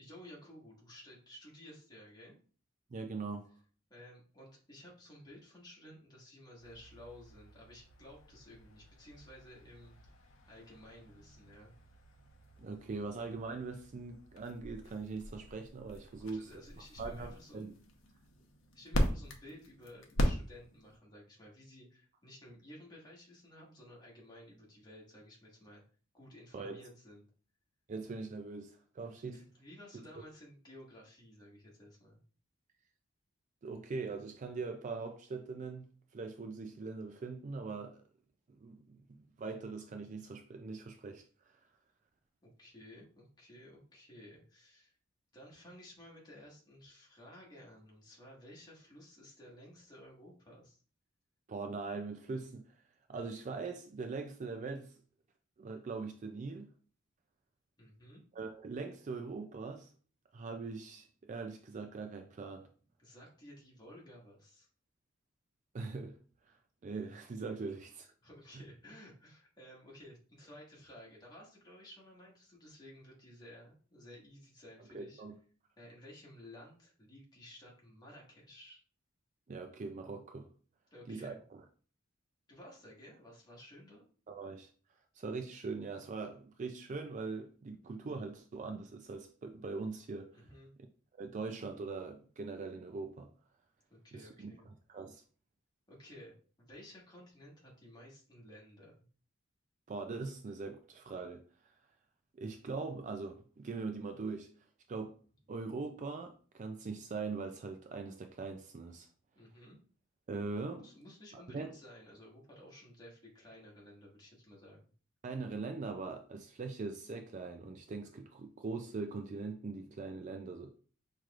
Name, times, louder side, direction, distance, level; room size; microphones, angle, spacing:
voice 1, 0.0-2.4 3.9-9.9 10.5-11.7 16.1-17.7 18.7-25.8 26.1-27.3 29.2-32.2 42.4-44.9 45.3-50.8 57.8-58.2 63.0-64.7 68.2-75.2 75.8-78.8 80.9-81.4 82.5-84.0 90.3-90.7 93.9-94.7 95.9-96.3 96.6-99.1 109.3-109.8 110.8-114.8, left 1 dB, 20° left, 1.6 m, -55 dB
voice 2, 2.9-3.5 12.6-16.5 17.0-17.7 26.5-26.8 27.9-29.4 33.6-38.0 38.5-41.2 51.5-52.6 53.1-54.9 55.6-56.7 58.3-59.9 60.3-62.7 65.7-66.2 66.8-68.1 74.9-75.3 79.5-80.5 81.1-81.3 84.3-84.7 85.2-90.3 91.1-93.3 94.1-94.5 94.9-95.2 99.9-101.4 102.4-104.5 104.9-105.2 105.5-109.1 110.3-110.9 111.5-111.7 115.2-120.7, right 4 dB, 35° right, 0.4 m, -41 dB
Firework Fuse, 6.6-21.0, equal, 80° left, 0.8 m, -40 dB
5.9 x 3.2 x 2.4 m
head